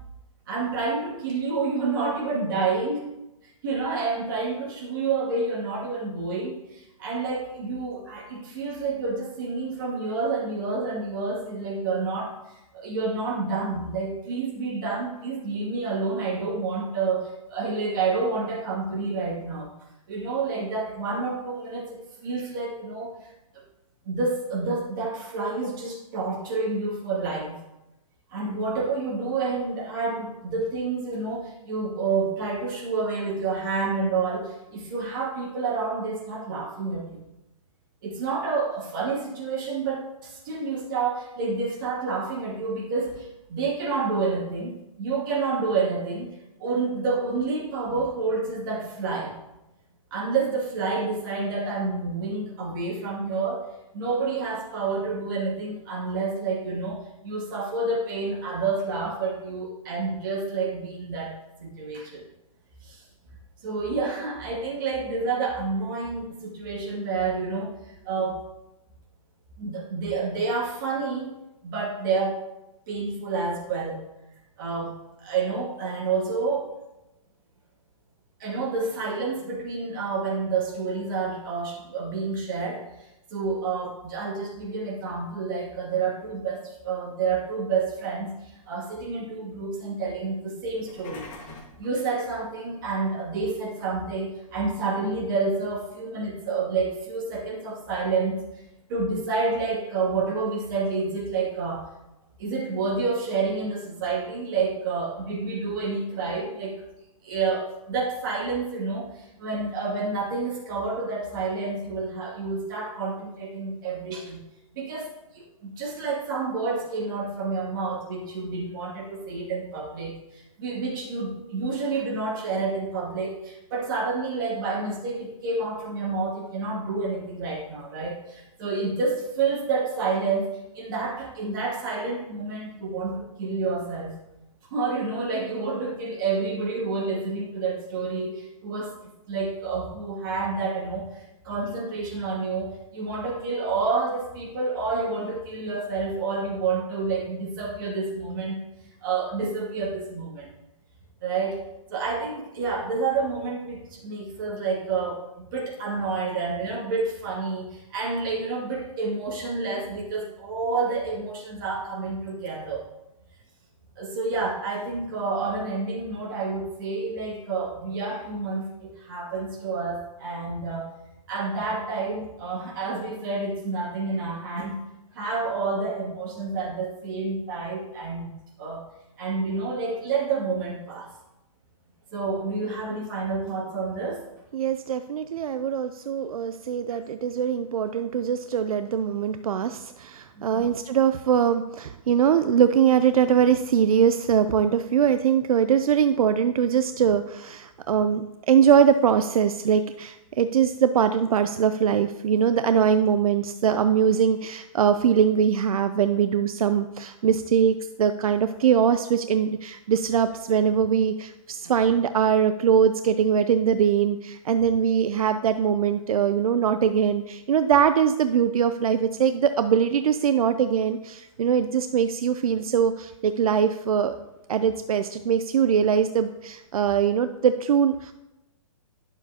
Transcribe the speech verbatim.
I'm trying to kill you, you're not even dying. You know, I am trying to shoo you away, you're not even going. And like you, it feels like you're just singing from years and years and years. It's like you're not, you're not done. Like, please be done. Please leave me alone. I don't want, uh, I like, I don't want a company right now. You know, like that one or two minutes, it feels like, you know, this, this that fly is just torturing you for life. And whatever you do, and and the things, you know, you uh, try to shoo away with your hand and all, if you have people around, they start laughing at you. It's not a, a funny situation, but still you start, like, they start laughing at you because they cannot do anything, you cannot do anything. On, the only power holds is that fly. Unless the fly decide that I'm moving away from here, nobody has power to do anything unless, like, you know, you suffer the pain, others laugh at you, and just like be in that situation. So yeah, I think like these are the annoying situation where, you know, uh, th- they they are funny, but they are painful as well. Um, I know, and also I know the silence between uh, when the stories are uh, sh- uh, being shared. So uh, I'll just give you an example. Like uh, there are two best uh, there are two best friends uh, sitting in two groups and telling the same story. You said something and uh, they said something, and suddenly there is a few minutes of, like, few seconds of silence to decide, like, uh, whatever we said, is it like uh, is it worthy of sharing in the society? Like, uh, did we do any crime? Like, yeah, that silence, you know, when uh, when nothing is covered to that silence, you will have you will start contemplating everything, because you, just like some words came out from your mouth which you didn't wanted to say it in public, whi- which you usually do not share it in public, but suddenly, like, by mistake, it came out from your mouth. You cannot do anything right now, right? So it just fills that silence. In that in that silent moment, you want to kill yourself. Or, you know, like, you want to kill everybody who was listening to that story, who was like uh, who had that, you know, concentration on you. You want to kill all these people, or you want to kill yourself, or you want to, like, disappear this moment, uh, disappear this moment, right? So I think, yeah, these are the moments which makes us like a bit annoyed, and, you know, bit funny, and, like, you know, bit emotionless, because all the emotions are coming together. So yeah, I think uh, on an ending note, I would say, like, uh, we are humans, it happens to us, and uh, at that time, uh, as we said, it's nothing in our hand. Have all the emotions at the same time, and uh, and, you know, like, let the moment pass. So do you have any final thoughts on this? Yes, definitely. I would also uh, say that it is very important to just uh, let the moment pass, uh, instead of uh, you know looking at it at a very serious uh, point of view. I think uh, it is very important to just uh, um, enjoy the process. Like, it is the part and parcel of life. You know, the annoying moments, the amusing uh, feeling we have when we do some mistakes, the kind of chaos which in disrupts whenever we find our clothes getting wet in the rain, and then we have that moment, uh, you know not again. You know, that is the beauty of life. It's like the ability to say not again. You know, it just makes you feel so, like, life uh, at its best. It makes you realize the uh, you know the true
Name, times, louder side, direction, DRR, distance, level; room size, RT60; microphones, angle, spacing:
voice 1, 0.5-3.1 3.6-12.3 12.7-19.7 20.1-23.6 24.0-27.6 28.3-37.2 38.0-46.3 46.6-49.3 50.1-53.7 53.9-61.3 61.6-62.2 62.8-63.0 63.6-68.4 69.6-71.3 71.6-72.4 72.9-74.0 74.6-75.0 75.2-76.7 78.4-91.5 91.8-98.4 98.9-101.8 102.4-106.8 107.2-114.4 114.7-130.5 130.7-134.2 134.7-138.9 139.3-148.6 149.0-150.5 151.2-151.6 151.9-162.8 164.0-170.9 171.3-174.8 175.1-178.3 178.6-178.8 179.2-181.1 182.1-184.2 186.9-187.0 190.3-190.6, right 4 dB, 35° right, -4 dB, 2.3 m, -29 dB
sound 1, 90.7-91.8, left 2 dB, 25° left, 1.7 m, -43 dB
voice 2, 184.5-224.2 224.5-228.1, right 8 dB, 80° right, 10 dB, 0.4 m, -22 dB
11.0 x 7.0 x 2.8 m, 0.95 s
hypercardioid pair, 165°, 18 cm